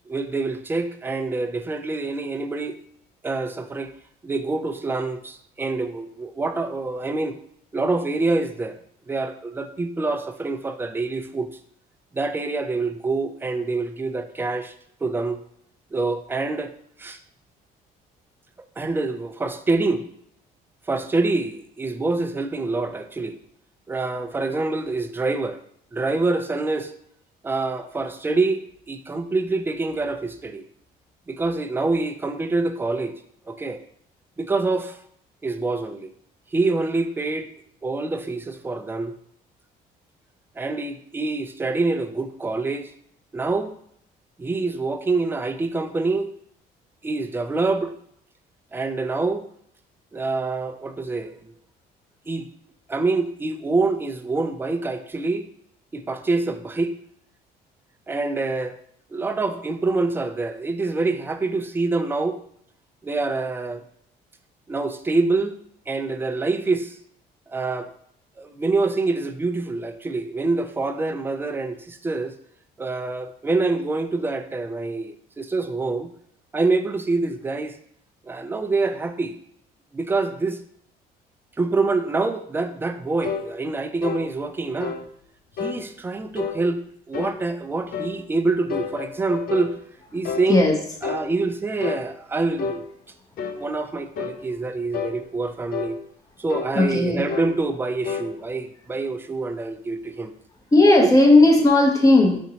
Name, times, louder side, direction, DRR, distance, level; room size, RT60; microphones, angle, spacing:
voice 1, 0.1-2.8 3.2-3.9 4.2-7.4 7.7-8.8 9.1-11.5 12.1-14.7 15.0-15.4 15.9-16.7 17.0-17.2 18.8-20.1 20.9-23.4 23.9-25.6 25.9-26.9 27.4-30.6 31.3-33.1 33.5-33.8 34.4-35.0 35.4-36.1 36.5-37.5 37.8-39.1 40.6-42.9 43.3-43.7 44.4-46.3 47.0-47.9 48.7-49.5 50.1-51.5 52.3-52.5 52.9-55.5 55.9-56.9 58.1-58.8 59.1-62.4 63.0-63.8 64.7-65.6 65.9-67.0 67.5-67.9 68.4-72.3 72.8-76.1 76.5-77.7 78.2-79.4 79.9-80.6 81.6-85.0 85.6-86.8 87.1-89.8 90.1-90.7 91.0-92.9 93.5-96.0 96.4-100.3, right 3 dB, 15° right, 8 dB, 0.3 m, -26 dB
sound 1, 83.2-83.5 84.0-84.3 84.8-85.0 85.6-85.8 86.4-86.6 87.1-87.4 87.9-88.2 88.7-89.7 90.2-90.5 91.0-91.3 91.8-92.0 92.6-92.8 93.4-93.6 94.2-94.4 94.9-95.2 95.7-96.0 96.5-96.7 97.3-97.5 98.0-98.3, left 6 dB, 60° left, 0.5 m, -30 dB
voice 2, 96.7-97.2 100.7-102.4, left 2 dB, 20° left, 1 dB, 0.9 m, -15 dB
5.0 x 2.7 x 2.8 m, 0.68 s
cardioid pair, 110°, 17 cm